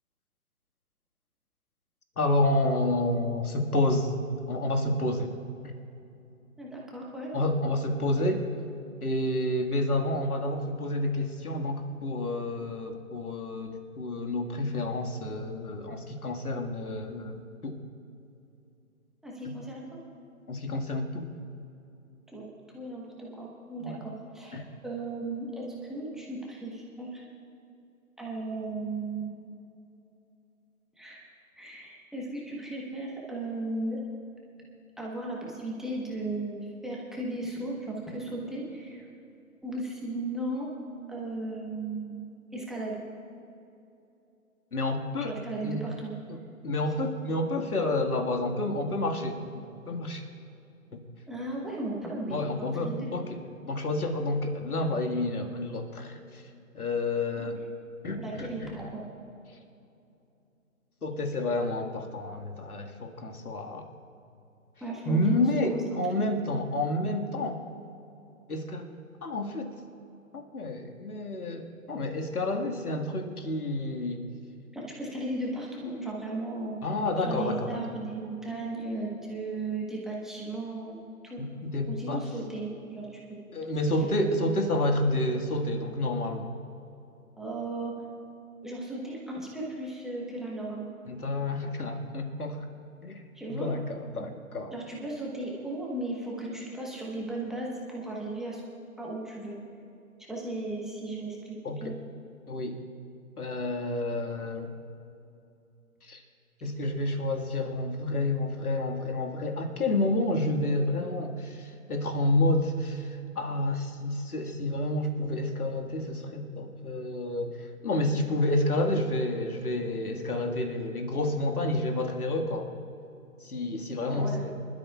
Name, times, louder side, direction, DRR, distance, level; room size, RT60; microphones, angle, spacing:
voice 1, 2.2-4.1 4.5-5.3 5.6-5.7 7.3-8.4 9.0-17.8 19.4-19.6 20.5-21.3 23.8-24.0 24.5-24.6 44.7-45.4 45.6-45.8 46.3-50.2 50.9-51.0 52.3-53.4 53.7-56.4 56.7-57.6 58.0-58.8 61.0-63.9 65.1-67.6 68.5-68.9 69.2-69.7 70.3-74.3 76.8-77.8 81.4-82.2 83.5-86.5 91.1-92.7 93.0-93.2 93.5-94.7 101.6-102.0 102.5-102.8 103.4-104.7 106.0-106.2 106.6-122.7 123.4-124.5, left 1 dB, 85° left, 4 dB, 2.0 m, -29 dB
voice 2, 6.6-7.3 8.2-8.3 19.2-19.9 22.3-22.5 22.7-24.6 24.8-27.2 28.2-29.5 31.0-31.2 31.6-34.0 35.0-39.1 39.6-40.7 41.1-42.2 42.5-43.0 45.2-46.1 51.3-53.1 57.4-57.7 58.2-59.0 64.8-65.8 74.7-76.8 77.2-81.0 81.2-81.4 81.9-83.4 84.0-84.1 87.4-87.9 88.6-90.9 93.3-93.8 94.2-94.3 94.7-98.6 99.0-99.6 100.3-101.9 124.1-124.4, right 2 dB, ahead, -4 dB, 1.2 m, -36 dB
25.5 x 12.5 x 2.4 m, 2.7 s
figure-of-eight pair, 145°, 43 cm